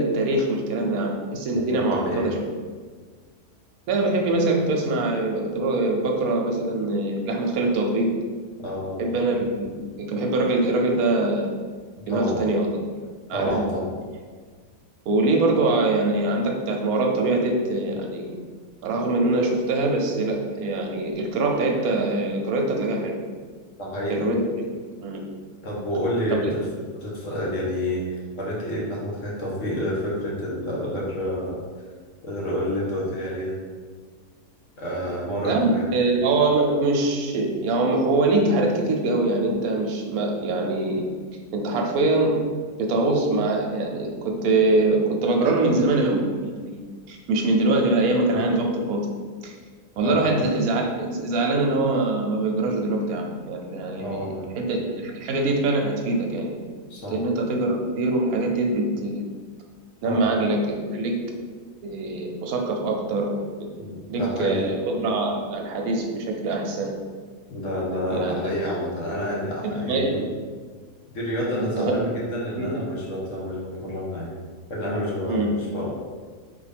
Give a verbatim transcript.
التاريخ والكلام ده، بس ان الدنيا معقده شويه. لا انا بحب مثلا كنت بسمع، كنت بقرا مثلا لاحمد خالد توفيق. اه بحب انا كنت بحب الراجل الراجل ده، دماغ طبعا تانية والله. عارف. طبعا طبعا. وليه برضو ع- يعني عندك بتاعت ما وراء الطبيعة ديت يعني، رغم إن أنا شفتها بس لأ، يعني القراءة بتاعتها قراءتها تلاقيها حلوة. ده حقيقي. الرواية. مم. طب وقول لي، طب بتتف... بتتف... يعني قريت ايه لأحمد خالد توفيق غير فكرة ال... غير غير اللي انت قلت لي عليها، آه ما وراء لا الطبيعة. آه، هو م- مش يعني هو ليك حاجات كتير قوي يعني، أنت مش ما يعني أنت حرفيا بتغوص مع يعني. كنت كنت بقرا له من زمان قوي يعني، مش من دلوقتي بقى، أيام ما كان عندي وقت فاضي. والله اه الواحد زعل زعلان ان هو ما بيقراش دلوقتي يا عم يعني اه يعني والله. الحته الحاجه دي فعلا هتفيدك يعني. ان صح. انت تقرا كتير، والحاجات دي بت- بتنمي عقلك، بتخليك إيه، مثقف اكتر، ده ليك حقيقي. آه، قدره على الحديث بشكل احسن ده ده ده يعني. حقيقي عامة. أنا يعني انت يعني فاهم. دي الرياضة اللي انت فاهم. زعلاني جدا، إن أنا مش بت... مش بتمرنها يعني، إن أنا مش ب... مم. مش بقرا.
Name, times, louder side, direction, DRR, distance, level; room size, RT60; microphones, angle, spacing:
voice 1, 0.0-2.3 3.9-8.1 9.0-11.5 12.1-12.7 13.3-13.7 15.1-18.3 18.8-23.2 24.1-24.5 25.0-25.2 26.3-26.4 35.4-41.1 41.5-42.4 42.8-49.0 49.4-49.5 50.0-56.5 57.1-59.2 60.0-61.1 61.8-63.4 64.1-66.9 68.1-68.4 69.6-70.2 71.6-71.9 72.6-72.9 75.3-75.5, right 2 dB, 70° right, 2 dB, 1.1 m, -23 dB
voice 2, 1.5-2.3 8.6-9.1 12.1-12.4 13.3-13.9 23.8-24.2 25.6-26.6 26.9-28.0 28.4-31.6 32.2-33.5 34.8-35.8 50.0-50.3 54.0-54.4 56.9-57.1 60.0-60.2 63.8-64.6 67.5-70.3 71.1-74.3 74.7-75.9, equal, 55° left, -5 dB, 1.4 m, -29 dB
4.2 x 3.5 x 3.3 m, 1.5 s
omnidirectional pair, 1.7 m